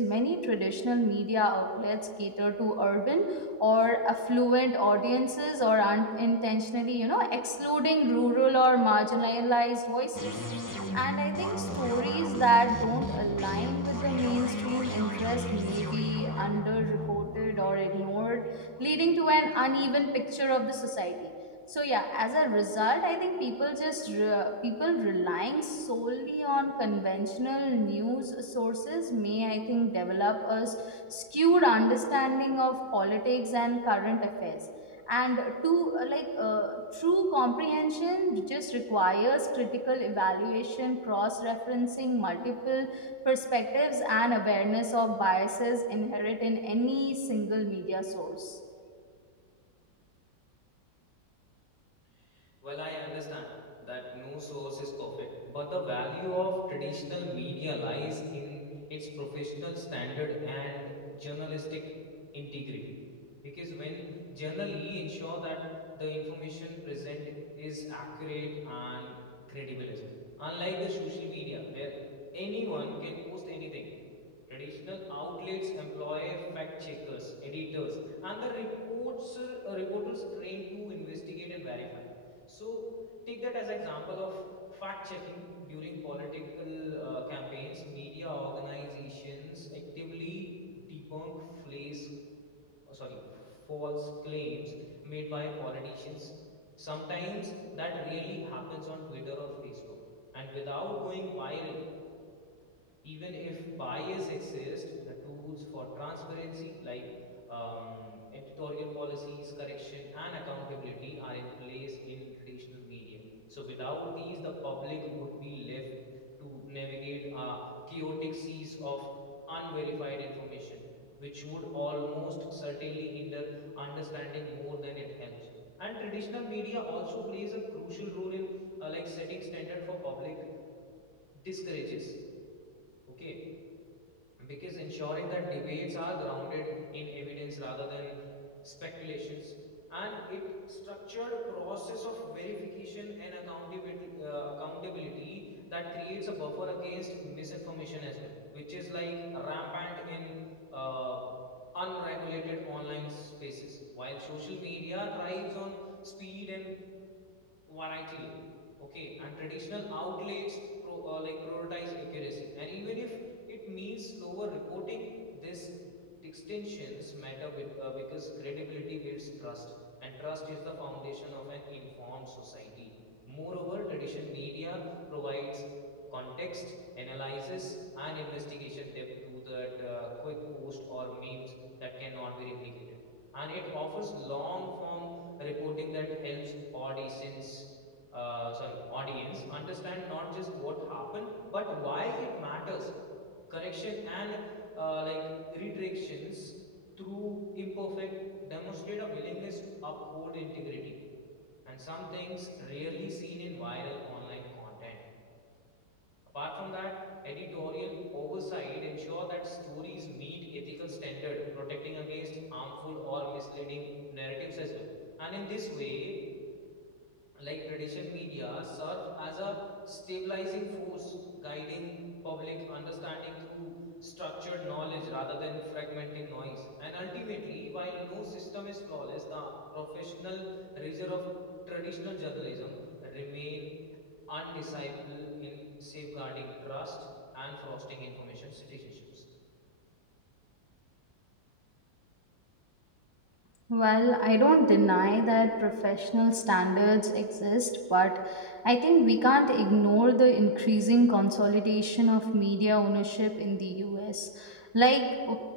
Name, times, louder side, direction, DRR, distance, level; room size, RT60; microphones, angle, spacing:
voice 1, 0.0-10.3 10.6-21.3 21.7-34.6 35.1-48.6 243.7-255.4, right 1 dB, 15° right, 5 dB, 1.1 m, -27 dB
sound 1, 10.1-19.6, left 1 dB, 15° left, 0.9 m, -36 dB
voice 2, 52.3-53.5 53.8-61.9 62.3-62.9 63.4-64.0 64.3-65.6 65.9-69.2 69.5-72.0 72.3-73.9 74.5-82.0 82.5-82.9 83.3-84.4 84.7-92.1 92.9-94.7 95.0-96.3 96.8-99.8 100.3-101.8 103.0-107.0 107.5-113.2 113.5-115.9 116.4-119.1 119.5-120.8 121.2-125.3 125.8-128.5 128.8-130.4 131.3-132.1 133.2-133.5 134.4-138.3 138.6-139.5 139.9-150.3 150.7-151.2 151.7-156.7 157.7-158.3 158.8-163.2 163.5-165.1 165.3-165.9 166.2-169.6 170.0-172.9 173.3-175.6 176.1-176.6 176.9-181.5 181.8-182.8 183.3-185.1 185.4-187.6 188.1-192.9 193.5-196.5 197.0-198.1 198.4-201.0 201.7-205.0 206.3-214.8 215.2-216.2 217.3-221.9 222.2-223.8 224.0-230.5 230.8-231.3 231.7-233.7 234.3-237.0 237.3-239.2, left 1 dB, 60° left, -3 dB, 7.9 m, -39 dB
26.0 x 21.0 x 7.8 m, 2.3 s
omnidirectional pair, 2.1 m